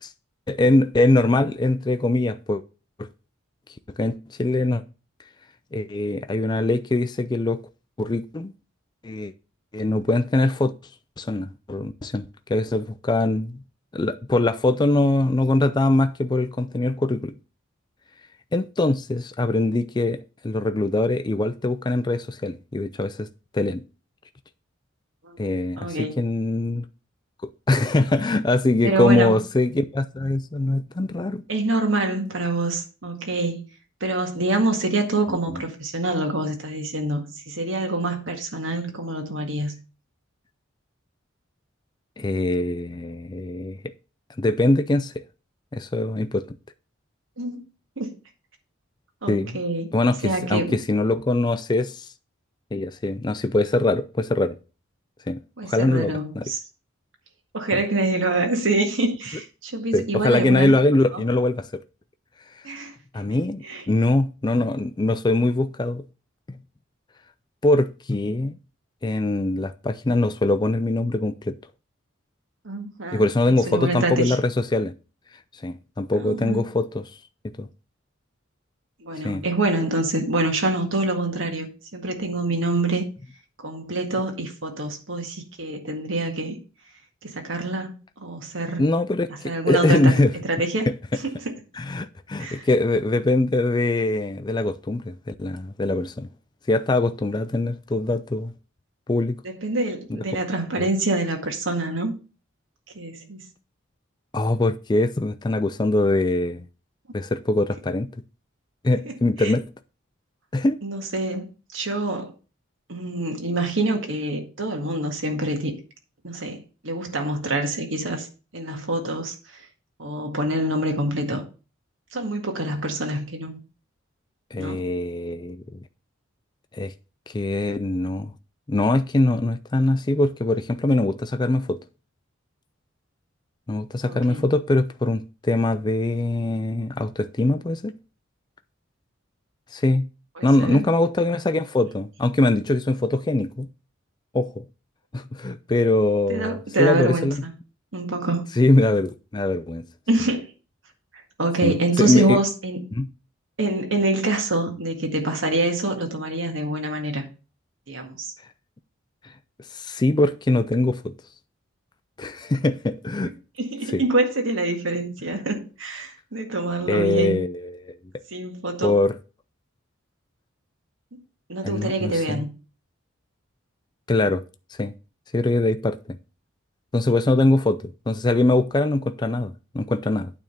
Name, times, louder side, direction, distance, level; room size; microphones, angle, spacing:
voice 1, 0.5-2.6 3.0-3.1 4.0-4.8 5.7-7.6 8.0-8.5 9.0-9.3 9.7-10.7 11.2-13.6 13.9-17.3 18.5-23.3 23.5-23.8 25.4-26.8 27.7-31.4 35.5-35.6 42.2-43.8 44.4-45.2 45.7-46.6 49.3-49.6 49.9-52.1 52.7-54.6 55.3-56.5 59.9-61.8 63.1-66.0 66.5-66.6 67.6-68.6 69.0-71.6 73.1-74.9 75.6-77.1 77.6-77.7 79.2-79.4 88.8-90.3 91.7-96.3 96.7-98.5 99.1-99.4 100.1-100.2 100.8-100.9 104.3-106.7 107.1-108.1 108.8-109.6 110.5-110.8 124.5-125.8 126.7-126.9 127.3-128.3 128.7-131.8 133.7-137.9 139.7-140.1 140.4-143.7 144.3-144.6 145.1-147.4 148.6-149.9 151.6-152.4 152.9-153.1 159.7-161.1 162.2-163.3 163.9-164.0 166.9-168.0 168.8-169.2 171.6-172.4 174.1-174.4 174.8-174.9 175.3-176.0 176.9-180.3, left 2 dB, 20° left, 0.4 m, -22 dB
voice 2, 25.8-26.3 28.8-29.3 31.5-33.7 34.0-37.2 37.5-39.7 47.4-47.6 48.0-48.1 49.2-49.9 50.2-50.8 55.6-56.6 57.5-60.7 61.1-61.2 62.6-62.9 63.6-63.8 72.6-73.3 73.7-74.4 76.1-76.6 79.0-81.7 81.9-83.0 83.6-86.6 87.2-88.9 89.4-90.1 90.4-90.9 92.4-92.6 99.4-102.1 103.0-103.4 109.4-109.5 110.8-112.3 112.9-115.7 116.2-118.3 118.5-119.3 120.0-121.4 122.1-123.6 124.6-124.8 134.1-134.5 140.4-140.8 146.3-147.5 147.9-148.4 150.1-150.4 151.4-152.9 153.6-157.2 157.9-158.3 163.6-167.4 168.3-168.9 171.5-172.5, right 2 dB, 75° right, 1.8 m, -25 dB
9.1 x 3.6 x 7.0 m
head